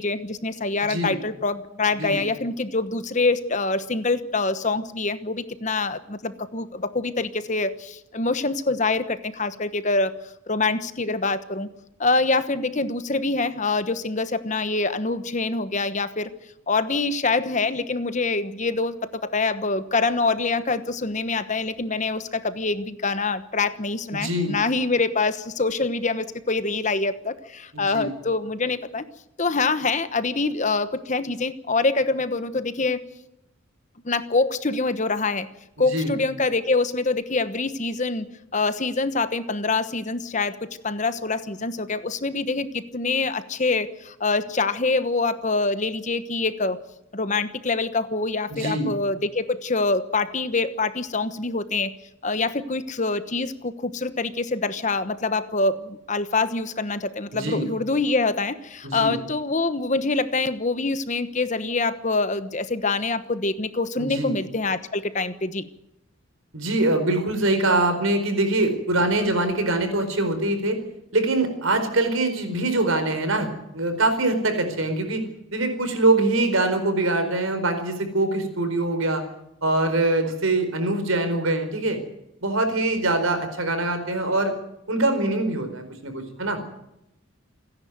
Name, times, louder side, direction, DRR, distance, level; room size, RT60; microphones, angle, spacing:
voice 1, 0.0-10.2 10.5-11.7 12.0-16.3 16.7-29.0 29.4-33.0 34.0-35.5 35.8-38.3 38.5-46.8 47.1-51.9 52.2-65.7, left 3 dB, 35° left, 12 dB, 1.1 m, -25 dB
voice 2, 24.1-24.5 27.7-28.1 35.9-36.1 48.5-48.9 57.3-57.7 58.8-59.2 64.0-64.4 66.5-70.8 71.1-73.5 73.7-75.2 75.5-79.2 79.6-82.0 82.4-84.5 84.9-86.6, right 2 dB, 75° right, 7 dB, 4.7 m, -23 dB
29.0 x 10.5 x 9.3 m, 0.87 s
head